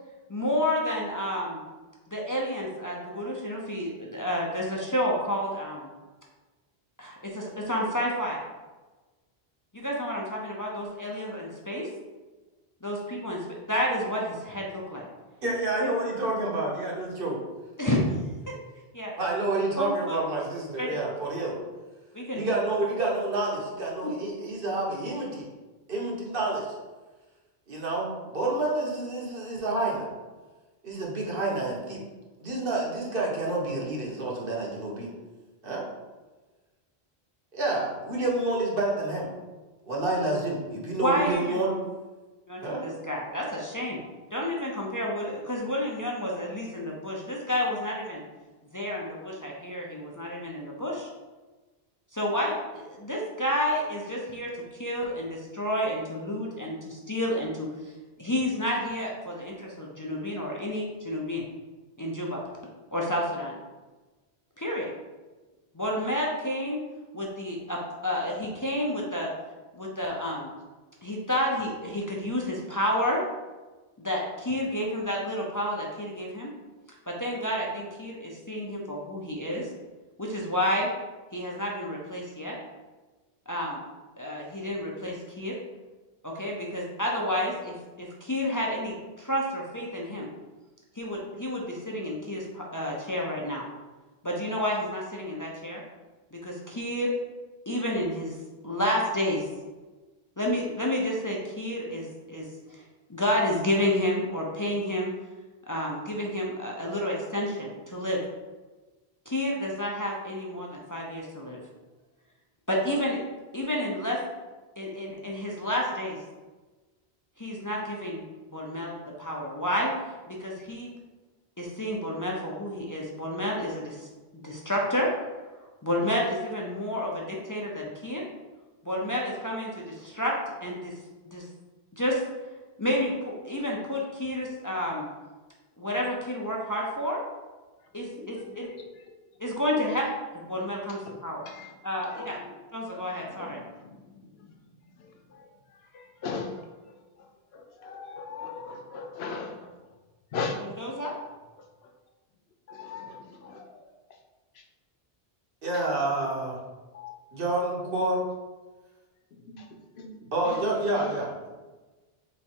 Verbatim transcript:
more than um, the aliens. Uh, you know, uh, there's a show called um, it's a, it's on sci-fi. You guys know what I'm talking about? Those aliens in space, those people in space. That is what his head looked like. Yeah, yeah, I know what you're talking about. Yeah, no joke. Yeah, I know what you're talking about, my sister. Yeah, for him. We can. He got no, he got no knowledge. He got no. He, he's a immunity, immunity knowledge. You know, Boardman is is is a hyena. He's a big hyena. He, this not this guy cannot be a leader in South Sudan, as you know, huh? Yeah, William Moore is better than him. Wallahi lazim. If you know Why William Moore, you know huh? this guy. That's a shame. Don't even compare with because William Young was at least in the bush. This guy was not even there in the bush. I hear he was not even in the bush. So why this guy is just here to kill and destroy and to loot and to steal and to he's not here for the interest of Junubin or any Junubin in Juba or South Sudan. Period. Bolmel came with the uh, uh, he came with the with the um he thought he, he could use his power that Kiir gave him, that little power that Kiir gave him. But thank God, I think Kiir is seeing him for who he is, which is why he has not been replaced yet. Um, uh, he didn't replace Kiir, okay? Because otherwise, if, if Kiir had any trust or faith in him, he would he would be sitting in Kiir's uh, chair right now. But do you know why he's not sitting in that chair? Because Kiir, even in his last days, let me let me just say, Kiir is is God is giving him or paying him, um, giving him a, a little extension to live. Kiir does not have any more than five years to live. But even even in left in, in, in his last days, he's not giving Bolmel the power. Why? Because he is seeing Bolmel for who he is. Bolmel is a dis destructor. Bolmel is even more of a dictator than Kiir. Bolmel is coming to destruct and dis, dis, just maybe even put Kiir's um, whatever Kiir worked hard for. Is is it is going to happen if Bolmel comes to power. Uh, yeah, Elsa, go ahead. Sorry. Elsa? Yeah, uh, John Quor. Oh, yeah, yeah, yeah.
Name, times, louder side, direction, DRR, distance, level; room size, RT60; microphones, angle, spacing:
voice 1, 0.3-1.6 2.1-5.9 7.0-8.4 9.7-11.9 12.8-15.1 15.8-15.9 17.8-18.0 18.5-18.6 18.9-19.1 19.8-20.2 20.8-21.0 22.1-22.5 24.0-24.1 41.0-41.8 42.5-44.0 44.3-48.2 48.7-51.1 52.1-57.9 58.2-61.4 62.0-62.4 62.9-63.5 64.6-64.9 65.7-66.8 67.1-69.3 69.8-70.5 71.0-73.2 74.0-76.5 77.1-79.7 80.2-80.9 81.3-82.6 83.5-83.8 84.2-85.6 86.2-90.3 90.9-93.6 94.2-95.8 96.3-97.1 97.7-98.4 98.6-99.5 100.4-102.8 103.1-105.1 105.7-108.2 109.3-111.6 112.7-113.2 113.5-114.2 114.8-116.2 117.4-118.2 118.5-119.9 120.3-120.9 121.6-124.1 124.3-125.1 125.8-128.2 128.8-130.3 130.6-130.9 131.3-131.5 131.9-132.2 132.8-135.1 135.8-137.2 137.9-138.7 139.4-140.1 140.3-141.5 141.8-142.4 142.7-143.6 150.6-151.1, left 1 dB, 25° left, -3 dB, 0.5 m, -30 dB
voice 2, 15.4-17.4 19.2-21.6 22.3-25.5 25.9-26.7 27.7-30.1 30.8-32.0 32.4-35.1 35.6-35.8 37.5-39.3 39.9-41.7 42.6-42.8 155.6-156.6 157.3-158.2 160.3-161.3, right 2 dB, 65° right, -2 dB, 1.2 m, -28 dB
voice 3, 138.2-138.6 141.4-141.7 142.1-142.4 143.2-143.7 144.0-144.2 145.0-145.5 145.9-146.5 147.5-149.6 150.3-150.6 152.7-153.8 155.7-155.8 156.9-157.1 159.5-159.7 160.0-160.6 160.9-161.1, left 4 dB, 80° left, 3 dB, 0.9 m, -38 dB
3.5 x 3.2 x 4.3 m, 1.2 s
omnidirectional pair, 1.0 m